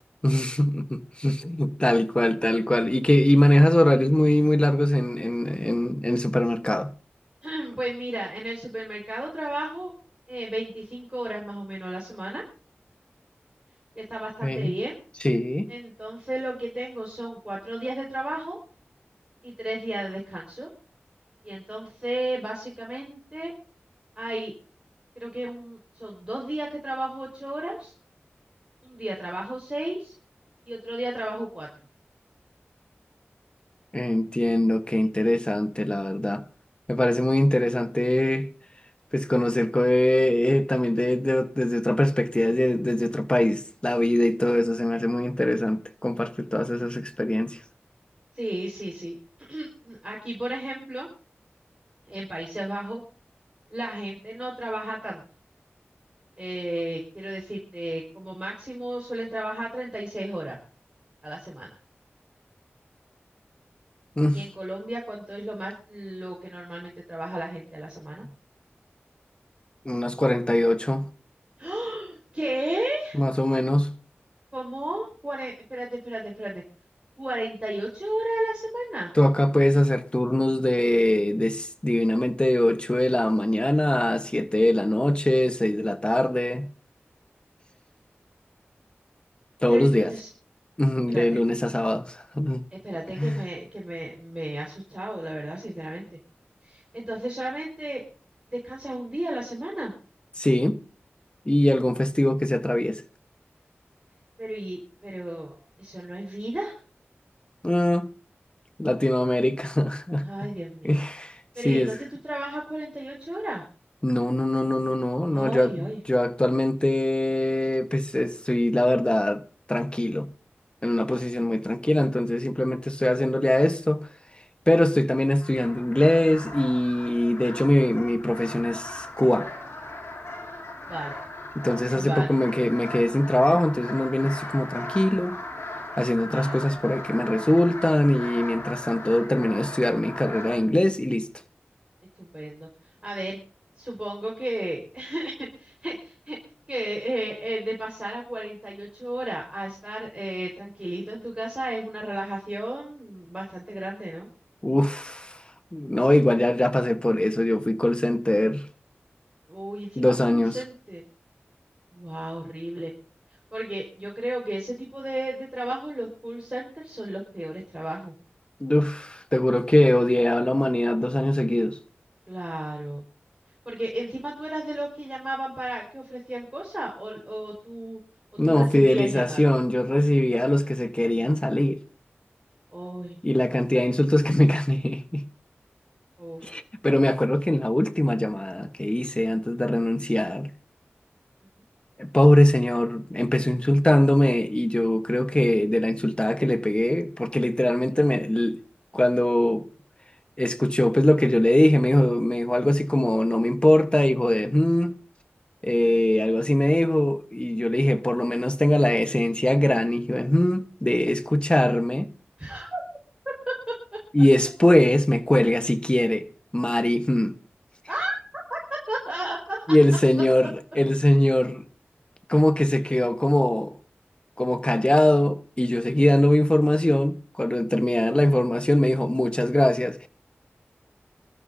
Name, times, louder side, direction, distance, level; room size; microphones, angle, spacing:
voice 1, 0.2-6.9 14.4-14.8 15.2-15.7 33.9-36.5 36.9-38.5 39.1-47.6 64.2-64.4 69.8-71.0 73.2-73.9 79.2-86.7 89.6-90.1 90.8-92.6 93.2-93.4 100.4-100.8 101.5-103.0 107.6-108.1 108.8-110.5 110.8-111.3 111.6-112.0 114.0-119.4 119.7-120.3 120.8-124.1 124.7-129.5 131.5-135.4 136.0-141.3 154.6-155.4 155.7-158.6 160.0-160.6 168.6-171.8 178.4-181.8 183.2-185.2 186.4-190.5 192.0-198.6 198.9-199.7 200.4-204.9 205.6-212.1 214.1-216.3 216.5-217.3 219.7-221.6 222.3-223.8 224.4-230.1, left 1 dB, 25° left, 1.3 m, -22 dB
voice 2, 7.4-9.9 10.3-12.4 13.9-14.9 15.7-18.6 19.4-20.7 21.4-23.5 24.2-24.5 25.2-27.9 28.8-30.1 30.6-31.7 46.7-46.8 48.3-49.2 49.5-51.1 52.1-53.0 53.7-55.2 56.4-60.6 61.2-61.8 64.3-68.2 71.6-73.2 74.5-76.6 77.2-79.1 89.6-90.3 91.1-91.4 92.7-96.0 96.6-98.0 98.5-99.9 104.4-106.8 110.2-111.1 111.5-113.6 115.3-116.0 121.1-121.2 130.9-131.2 131.8-132.3 136.2-136.6 142.2-142.7 143.0-143.4 143.8-146.4 146.7-154.3 159.5-161.0 161.9-162.9 163.5-168.1 172.3-173.0 173.6-178.0 178.3-179.5 182.7-183.5 186.2-186.6 205.6-205.9 212.4-212.8 213.5-213.6 217.9-218.2 218.5-219.7, right 1 dB, 20° right, 4.6 m, -33 dB
sound 1, 125.4-140.6, left 2 dB, 85° left, 6.4 m, -38 dB
26.0 x 13.5 x 2.8 m
wide cardioid pair, 55°, 5 cm